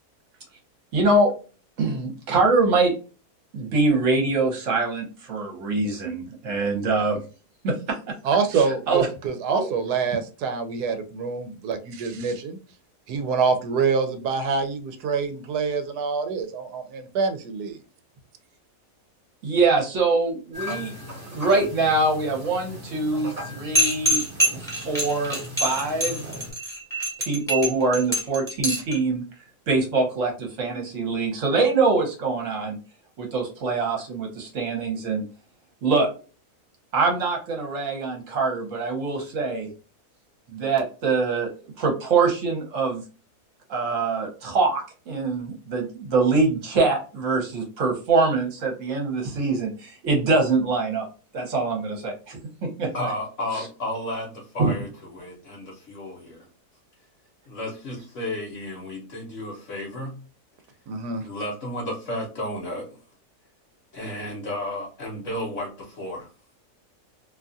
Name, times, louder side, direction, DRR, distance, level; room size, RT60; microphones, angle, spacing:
voice 1, 0.9-1.3 1.8-2.9 3.5-7.2 7.6-8.0 8.5-9.1 9.5-9.7 19.4-20.9 21.3-24.2 24.8-26.3 27.2-29.2 29.7-32.8 33.2-35.2 35.8-36.1 36.9-39.7 40.5-41.5 41.8-43.0 43.7-51.1 51.3-52.9 54.6-54.7, right 3 dB, 60° right, 1 dB, 1.2 m, -24 dB
voice 2, 8.2-12.6 13.1-17.8 60.9-61.2, right 5 dB, 80° right, 9 dB, 1.1 m, -26 dB
sound 1, 20.5-26.5, equal, 30° right, 1.0 m, -38 dB
sound 2, 23.7-28.9, equal, 5° left, 0.8 m, -24 dB
voice 3, 52.9-56.5 57.5-60.2 61.2-63.0 63.9-66.3, left 1 dB, 55° left, -2 dB, 1.1 m, -33 dB
2.8 x 2.3 x 2.5 m, 0.35 s
omnidirectional pair, 1.7 m